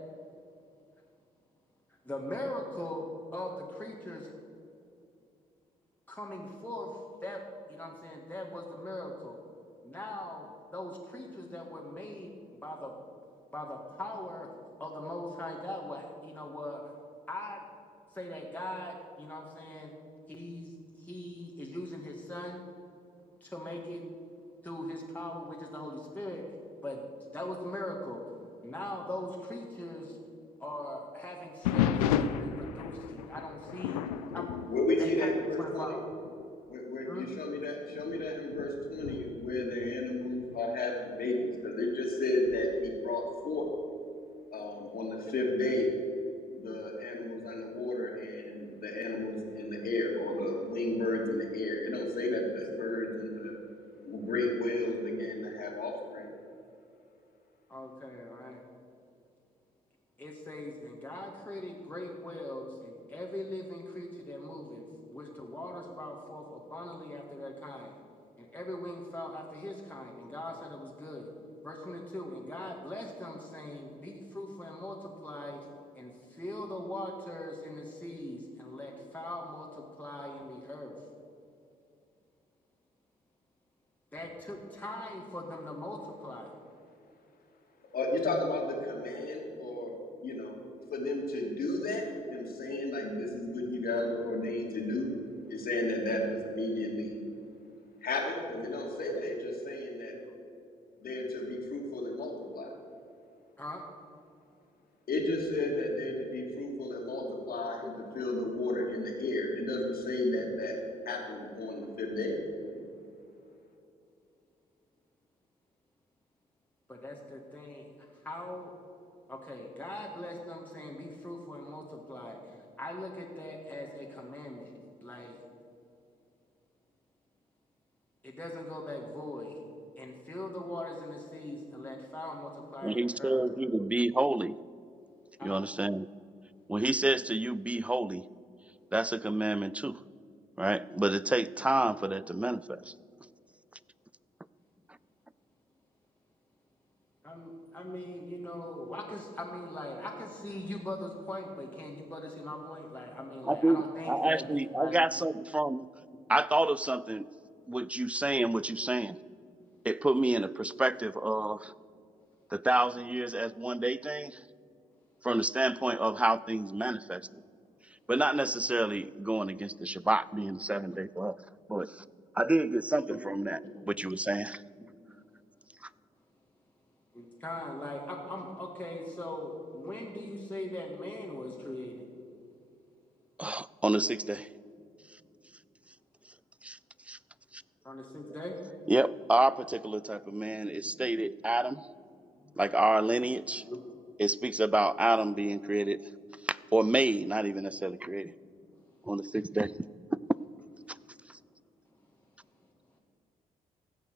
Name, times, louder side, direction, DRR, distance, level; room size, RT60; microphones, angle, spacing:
voice 1, 2.0-3.0 3.3-4.3 6.1-7.4 7.7-9.4 9.8-12.3 12.6-12.9 13.5-14.5 14.8-16.8 17.3-17.6 18.1-19.9 20.3-22.6 23.4-24.0 24.6-26.4 26.8-27.0 27.3-28.2 28.6-30.2 30.6-34.0 34.3-34.5 35.0-36.0 37.1-37.3 57.7-58.6 60.2-64.9 65.1-68.0 68.4-71.3 71.6-75.7 76.0-80.9 84.1-86.5 100.1-100.4 103.6-103.9 107.8-108.1 116.9-118.7 119.3-124.7 125.0-125.4 128.2-129.6 130.0-133.5 135.4-135.6 136.4-136.5 147.2-154.5 154.8-155.0 156.1-156.2 167.0-167.1 173.1-173.2 173.5-174.0 177.1-182.0 187.8-188.6 190.3-191.2 192.4-192.5 193.6-194.0 198.4-198.6, left 1 dB, 10° left, -2 dB, 2.2 m, -41 dB
sound 1, 31.6-35.8 36.1-36.5 37.1-37.2 37.9-40.6 42.5-43.0, left 9 dB, 85° left, 0.5 m, -33 dB
voice 2, 34.7-36.0 36.7-43.6 44.5-45.9 46.5-53.6 54.0-56.3 87.9-90.0 90.2-90.6 90.9-92.0 92.3-95.1 95.5-97.2 98.0-100.1 101.0-102.7 105.1-110.8 111.0-112.4, left 2 dB, 50° left, 1 dB, 2.9 m, -33 dB
voice 3, 132.8-134.5 135.4-136.1 136.7-138.2 138.9-140.0 140.6-142.9 153.4-155.9 156.3-157.3 157.7-159.2 159.8-161.7 162.5-164.4 165.2-167.3 168.1-171.4 171.7-172.0 172.3-173.6 173.9-174.6 175.8-175.9 183.4-184.5 186.6-186.8 187.1-187.2 187.5-187.6 188.9-191.8 192.6-193.6 194.2-196.0 196.4-198.3 199.0-199.7 200.1-200.2 201.3-201.4, right 1 dB, 5° right, 19 dB, 0.3 m, -29 dB
15.0 x 8.2 x 6.5 m, 2.5 s
hypercardioid pair, 45°, 19 cm